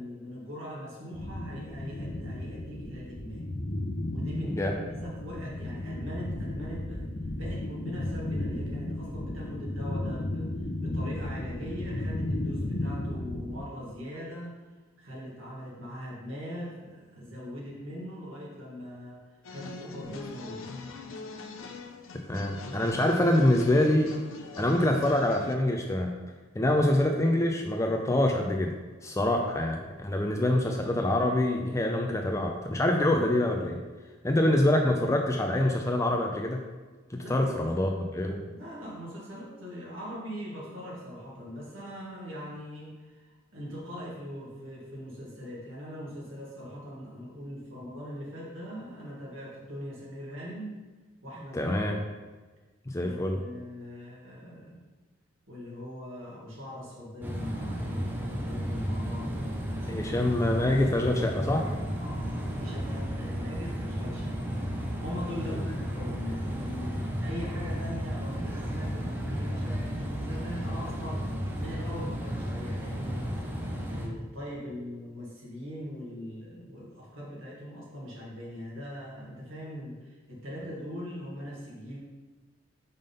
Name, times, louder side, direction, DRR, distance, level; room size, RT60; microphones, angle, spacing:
voice 1, 0.0-3.4 4.1-7.1 7.4-10.5 10.8-14.5 15.0-19.2 19.5-20.7 37.2-37.7 38.5-50.8 51.2-52.1 53.0-54.8 55.5-60.1 61.3-64.3 65.0-71.3 71.6-73.3 73.9-82.0, equal, 75° right, -5 dB, 2.0 m, -41 dB
sound 1, 1.1-13.6, left 1 dB, 55° left, 0.8 m, -34 dB
sound 2, 19.4-25.6, left 3 dB, 85° left, 0.5 m, -42 dB
voice 2, 22.3-24.1 24.6-26.1 26.6-28.8 29.0-33.8 34.2-36.6 37.1-38.4 51.5-51.9 52.9-53.4 59.9-61.6 65.5-65.6, left 1 dB, 15° left, 2 dB, 0.4 m, -25 dB
sound 3, 57.2-74.1, equal, 10° right, 0.7 m, -33 dB
5.3 x 3.7 x 5.4 m, 1.3 s
head